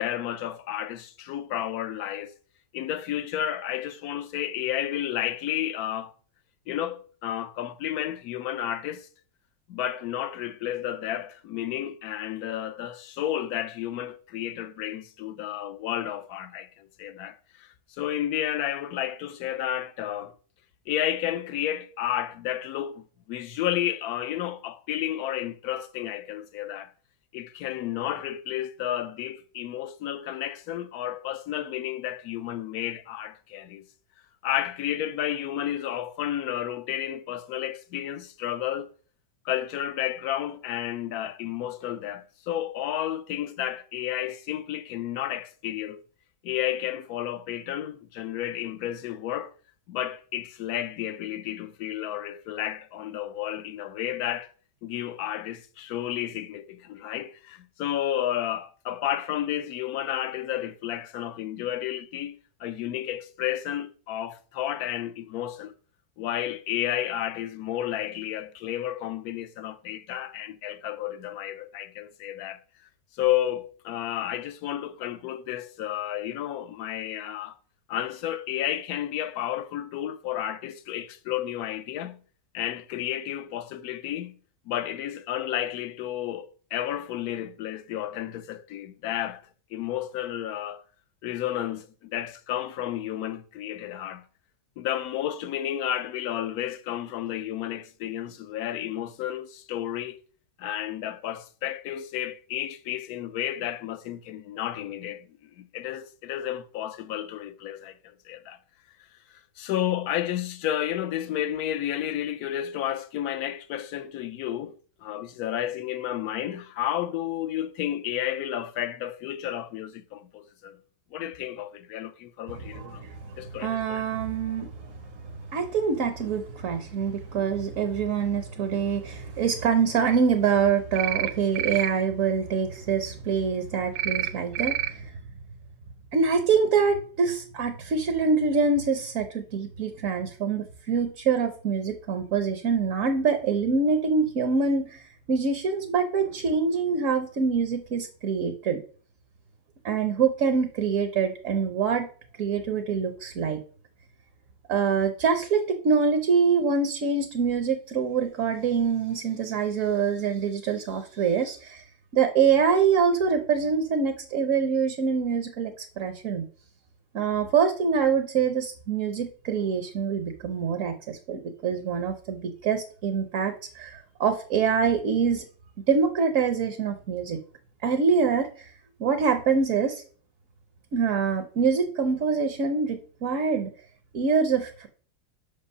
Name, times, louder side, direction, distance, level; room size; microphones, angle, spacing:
voice 1, 0.0-2.3 2.7-6.1 6.7-9.1 9.7-20.3 20.9-26.9 27.3-33.8 34.4-38.9 39.4-46.0 46.4-49.5 49.9-54.5 54.8-65.7 66.2-72.6 73.1-77.6 77.9-82.2 82.5-84.4 84.7-89.4 89.7-90.8 91.2-94.3 94.8-100.2 100.6-105.3 105.6-108.6 109.6-114.7 115.0-120.8 121.1-123.1 123.4-123.8, left 11 dB, 70° left, 1.0 m, -31 dB
voice 2, 122.7-123.3 123.6-135.1 136.1-148.8 149.8-152.1 152.4-153.6 154.7-161.8 162.1-166.4 167.1-175.4 175.9-177.4 177.8-178.7 179.0-180.0 180.9-183.7 184.1-184.9, right 5 dB, 55° right, 1.0 m, -25 dB
sound 1, 131.0-131.3 131.6-131.9 134.0-134.3 134.6-134.9, right 13 dB, 80° right, 1.3 m, -27 dB
5.8 x 5.4 x 5.4 m
omnidirectional pair, 1.8 m